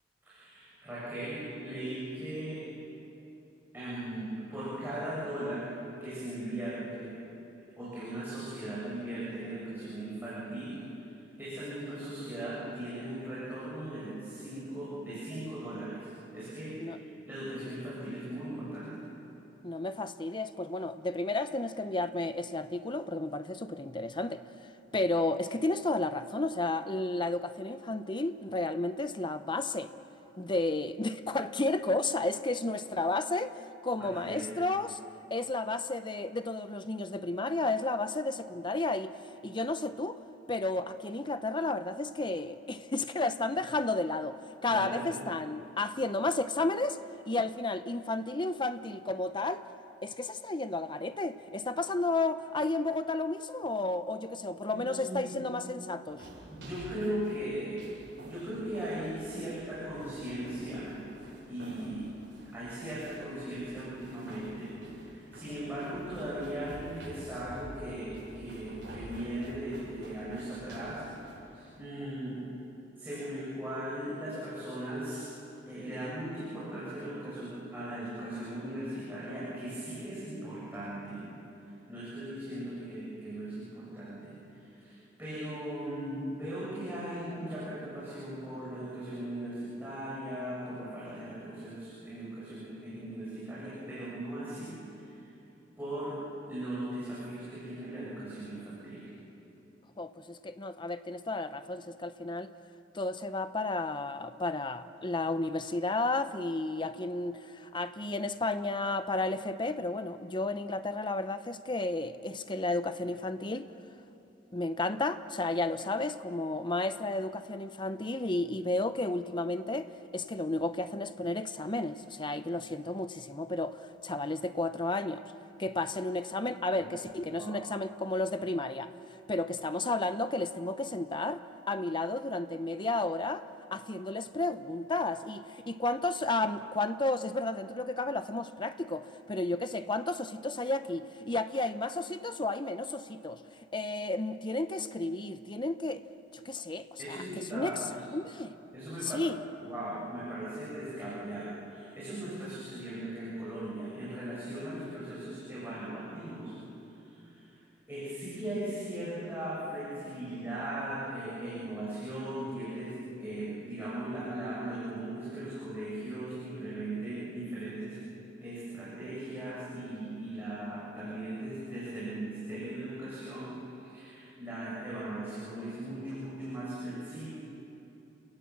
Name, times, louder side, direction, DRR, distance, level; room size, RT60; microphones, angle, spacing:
voice 1, 0.2-2.6 3.7-5.7 6.0-7.1 7.8-10.8 11.4-17.0 17.3-19.0 34.0-34.5 44.7-45.1 54.7-55.4 56.5-57.8 58.2-61.0 61.5-62.0 62.5-71.0 71.5-72.4 72.9-75.3 75.7-81.2 81.9-84.3 84.6-95.1 95.8-96.2 96.5-99.0 127.4-127.6 147.0-147.9 148.7-149.2 149.6-156.5 156.9-157.5 157.9-162.9 163.2-168.0 168.4-177.3, right 1 dB, 10° right, -10 dB, 7.9 m, -38 dB
voice 2, 19.6-24.4 24.9-29.9 30.4-33.5 33.8-35.0 35.3-39.2 39.4-40.2 40.5-47.0 47.3-49.6 50.0-56.3 100.0-102.5 102.9-113.7 114.5-125.2 125.6-133.4 133.7-143.4 143.7-146.0 146.3-147.2 147.5-147.8 148.1-148.5 149.0-149.4, left 2 dB, 25° left, 11 dB, 0.8 m, -32 dB
sound 1, 56.1-71.4, right 1 dB, 80° right, 7.1 m, -49 dB
30.0 x 18.0 x 7.5 m, 3.0 s
head